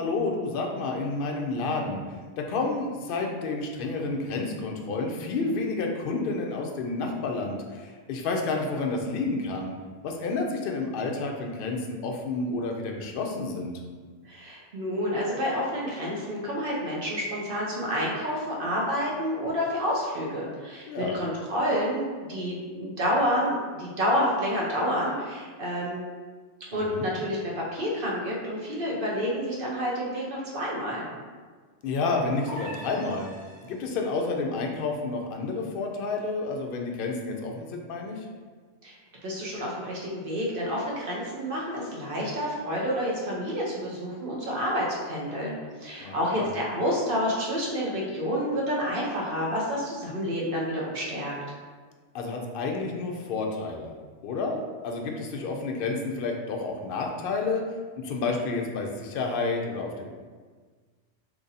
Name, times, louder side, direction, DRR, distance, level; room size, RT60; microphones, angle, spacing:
voice 1, 0.0-9.7 10.0-13.7 20.9-21.2 26.9-27.1 31.8-33.3 33.6-38.3 46.0-46.5 52.1-53.9 54.2-57.6 57.9-60.1, left 3 dB, 60° left, 2 dB, 0.6 m, -30 dB
voice 2, 14.2-26.0 26.7-31.0 38.8-38.9 39.2-51.4, equal, 55° right, -4 dB, 0.8 m, -29 dB
sound 1, 32.5-34.1, equal, 75° right, 1.0 m, -42 dB
2.9 x 2.6 x 3.9 m, 1.5 s
omnidirectional pair, 1.2 m